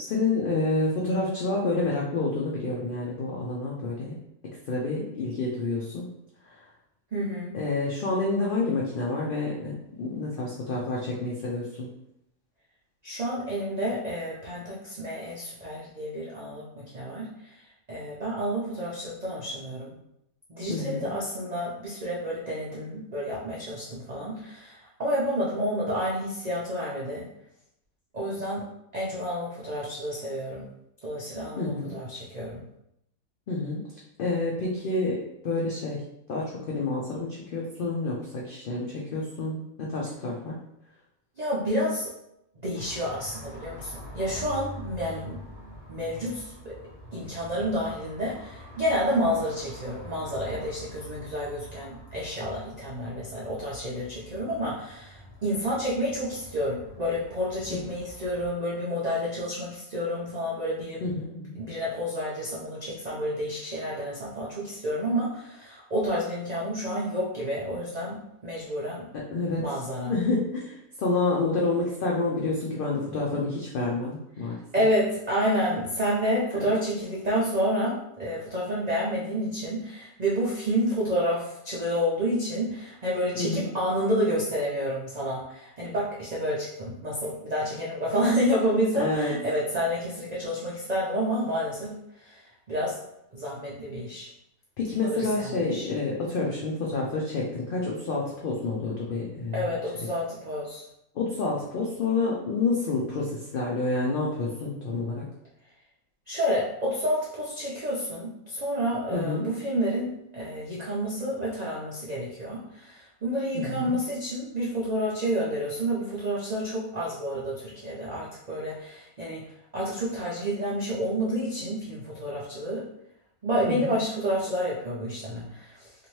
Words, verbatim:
Senin eee, fotoğrafçılığa böyle meraklı olduğunu biliyorum, yani bu alana böyle ekstra bir ilgi duyuyorsun. Hı hı. Eee, şu an elinde hangi makine var ve ne, ne tarz fotoğraflar çekmeyi seviyorsun? Şu an elimde e, Pentax M E Super diye bir analog makine var. E, ben analog fotoğrafçılıktan hoşlanıyorum. Hı Dijitali hı. de aslında bir süre böyle denedim, böyle yapmaya çalıştım falan. Ama yapamadım, olmadı. Aynı hissiyatı vermedi. O yüzden en çok analog fotoğrafçılığı seviyorum. Dolayısıyla Hı analog hı. fotoğraf çekiyorum. Hı hı. Eee, peki böyle şey, daha çok hani manzara mı çekiyorsun yoksa kişileri mi çekiyorsun? Ne tarz fotoğraflar? Ya biraz değişiyor aslında, biliyor musun? Ya şu an yani mevcut imkanlarım dahilinde genelde manzara çekiyorum. Manzara ya da işte gözüme güzel gözüken eşyalar, itemler vesaire, o tarz şeyleri çekiyorum ama insan çekmeyi çok istiyorum. Böyle portre Hı hı. çekmeyi istiyorum, böyle bir modelle çalışmak istiyorum falan, böyle Hı biri hı. birine poz verdirsem onu çeksem, böyle değişik şeyler denesem falan çok istiyorum ama o tarz bir imkanım şu an yok gibi. O yüzden mecburen E- Evet. manzara. Sana model olmak isterdim ama biliyorsun ki ben de fotoğraflarımı hiç beğenmem maalesef. Evet, aynen. Sen de fotoğraf çekildikten sonra e, fotoğraflarını beğenmediğin için ve bu film fotoğrafçılığı olduğu için hani böyle Hı çekip hı. anında da gösteremiyorum sana. Hani bak işte böyle çıktım. Nasıl? Bir daha çekelim mi falan yapabilsem. Evet. Evet, seninle kesinlikle çalışmak isterdim ama maalesef biraz zahmetli bir iş. Peki Sabır mesela isteyen bir şey, iş. e, atıyorum şimdi fotoğrafları çektin. Kaç, otuz altı poz mu oluyordu bir e, Evet, şey? otuz altı poz. otuz altı poz sonra nasıl proses ilerliyor, yani ne yapıyorsun tam olarak? Şöyle otuz altı pozu çekiyorsun. Sonra Hı e, hı. bu filmlerin e, yıkanması ve taranması gerekiyor. Bunların Hı hı. yıkanması için bir fotoğrafçıya gönderiyorsun ve bu fotoğrafçılar çok az bu arada Türkiye'de. Artık böyle yani artık çok tercih edilen bir şey olmadığı için film fotoğrafçılığı Hı ba- belli hı. başlı fotoğrafçılar yapıyor bu işlemi.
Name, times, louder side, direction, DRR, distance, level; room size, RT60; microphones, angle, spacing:
voice 1, 0.0-4.1 4.7-6.1 7.5-11.9 20.7-21.1 31.6-31.9 33.5-33.8 34.2-35.2 35.4-36.0 36.3-40.6 57.7-57.8 61.0-61.5 69.1-69.6 70.1-74.6 76.5-76.6 83.3-83.7 88.9-89.3 94.8-99.7 101.2-105.2 109.1-109.4 113.5-114.0 123.7-123.9, left 3 dB, 85° left, -3 dB, 0.4 m, -28 dB
voice 2, 7.1-7.6 13.0-17.6 17.9-19.9 20.5-27.3 28.1-30.7 31.0-32.6 41.4-42.1 42.6-45.4 45.9-46.8 47.1-61.0 61.5-69.1 69.6-70.1 74.4-92.4 92.7-93.0 93.3-94.3 95.0-95.9 99.5-100.9 106.3-119.4 119.7-122.9 123.4-125.9, equal, 75° right, -6 dB, 0.3 m, -29 dB
sound 1, 42.7-58.5, equal, 20° left, 0.9 m, -45 dB
2.7 x 2.5 x 3.0 m, 0.79 s
omnidirectional pair, 1.5 m